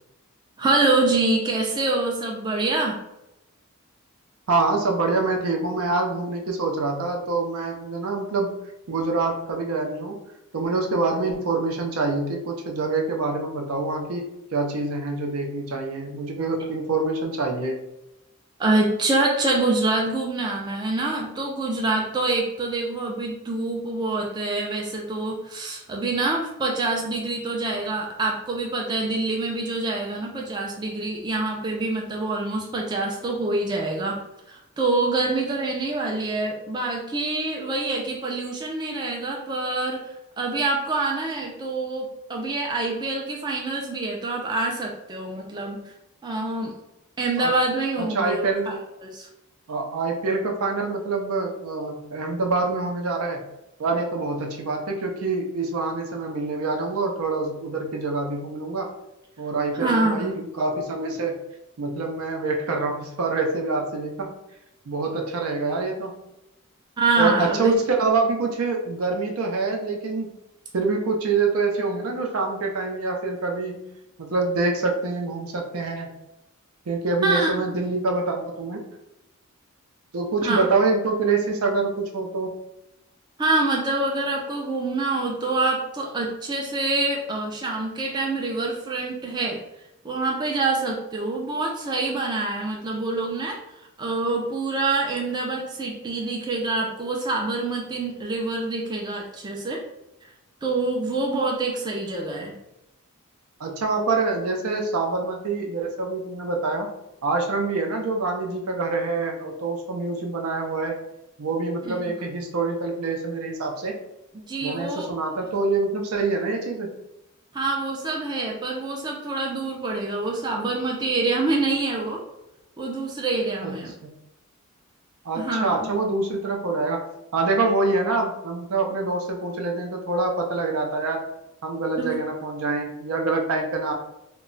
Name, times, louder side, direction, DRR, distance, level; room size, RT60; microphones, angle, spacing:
voice 1, 0.6-3.0 18.6-34.2 34.5-40.0 40.4-45.8 46.2-46.7 47.2-48.8 49.0-49.3 59.7-60.4 67.0-67.8 77.2-77.7 80.4-80.6 83.4-89.6 90.0-93.6 94.0-99.8 100.6-102.5 111.9-112.0 114.5-115.1 117.5-122.2 122.8-123.9 125.4-125.9 132.0-132.2, right 2 dB, 20° right, -1 dB, 0.3 m, -26 dB
voice 2, 4.5-8.5 8.9-10.2 10.5-17.8 47.4-47.5 48.0-48.8 49.7-53.4 53.8-58.9 59.4-61.4 61.8-64.4 64.9-66.2 67.1-70.3 70.7-73.9 74.2-76.1 76.9-78.8 80.1-82.5 103.6-106.9 107.2-110.9 111.4-114.0 114.6-116.9 123.6-123.7 124.0-124.1 125.2-127.1 127.3-131.2 131.6-133.9, right 3 dB, 75° right, 3 dB, 0.5 m, -25 dB
2.2 x 2.0 x 3.7 m, 0.89 s
head